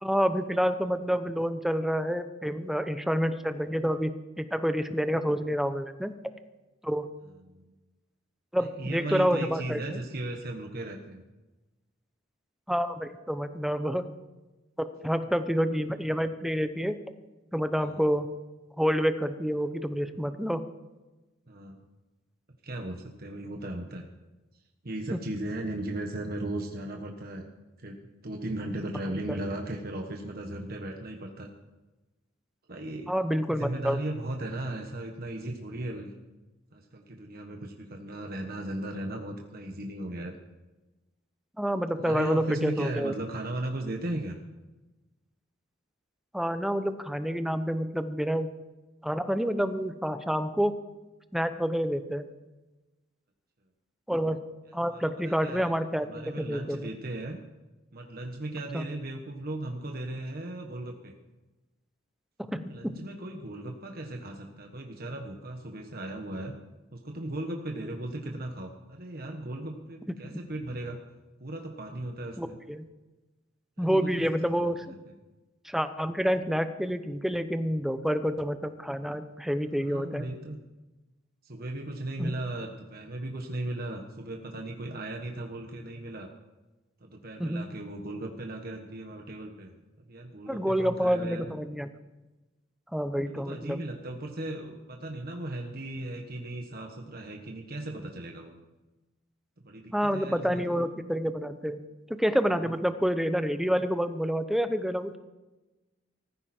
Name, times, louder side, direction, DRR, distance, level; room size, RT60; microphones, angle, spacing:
voice 1, 0.0-6.2 6.8-7.0 8.5-10.0 12.7-14.1 14.8-17.0 17.5-18.3 18.8-20.6 25.1-25.2 29.3-29.4 33.1-34.0 41.6-43.1 46.3-48.5 49.0-50.8 51.3-52.2 54.1-54.4 54.7-56.9 58.7-58.9 62.5-63.0 72.4-72.8 73.8-74.9 75.6-80.3 82.2-82.3 87.4-87.7 90.5-91.9 92.9-93.8 99.9-101.8 102.1-105.2, equal, ahead, 10 dB, 0.8 m, -28 dB
voice 2, 8.5-11.2 17.8-18.0 21.5-21.8 22.6-24.1 24.8-27.5 27.8-28.0 28.2-31.5 32.7-33.1 33.5-36.1 36.7-40.3 42.0-44.3 54.9-55.7 56.0-57.4 57.9-61.1 62.5-66.5 66.9-71.0 71.4-72.6 73.8-74.6 74.9-75.1 79.8-80.6 81.4-86.3 87.0-89.7 90.1-91.4 93.2-98.5 99.6-100.6 102.6-102.7, right 1 dB, 50° right, 2 dB, 1.4 m, -37 dB
18.5 x 15.0 x 4.4 m, 1.1 s
head